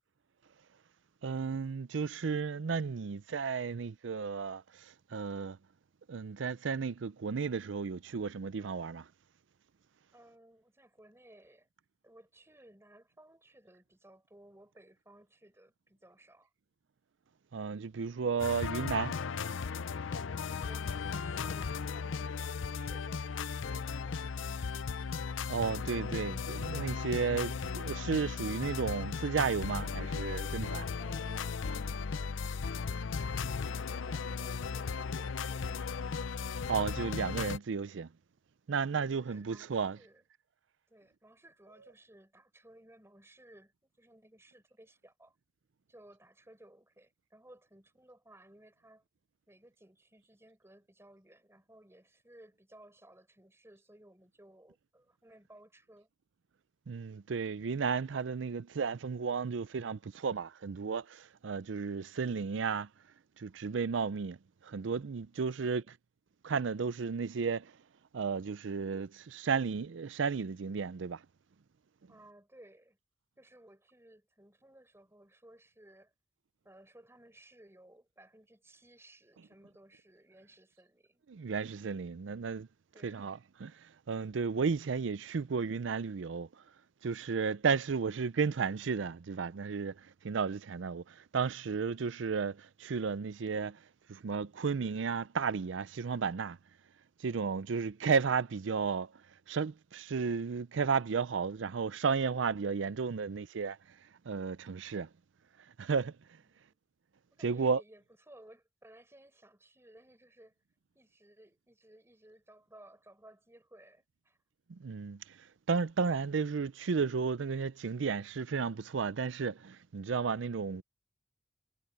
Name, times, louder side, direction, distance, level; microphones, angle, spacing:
voice 1, 1.2-5.6 6.1-9.1 17.5-19.2 25.5-30.9 36.7-38.1 38.7-40.0 56.9-62.9 63.4-64.4 64.6-65.8 66.4-67.7 68.1-71.2 81.3-82.7 83.0-86.5 87.0-93.8 94.1-96.6 97.2-99.1 99.5-103.8 104.3-105.1 105.8-106.1 107.4-107.8 114.7-115.4 115.7-120.8, right 5 dB, 75° right, 0.5 m, -33 dB
voice 2, 10.1-11.7 12.0-16.5 20.1-24.7 31.0-36.2 39.0-40.2 40.9-45.4 45.9-49.0 49.5-56.1 72.1-73.0 73.4-76.1 76.6-81.2 82.9-83.3 106.5-106.7 107.3-110.5 110.9-114.4, right 1 dB, 15° right, 4.3 m, -59 dB
sound 1, 18.4-37.6, left 5 dB, 90° left, 0.6 m, -36 dB
head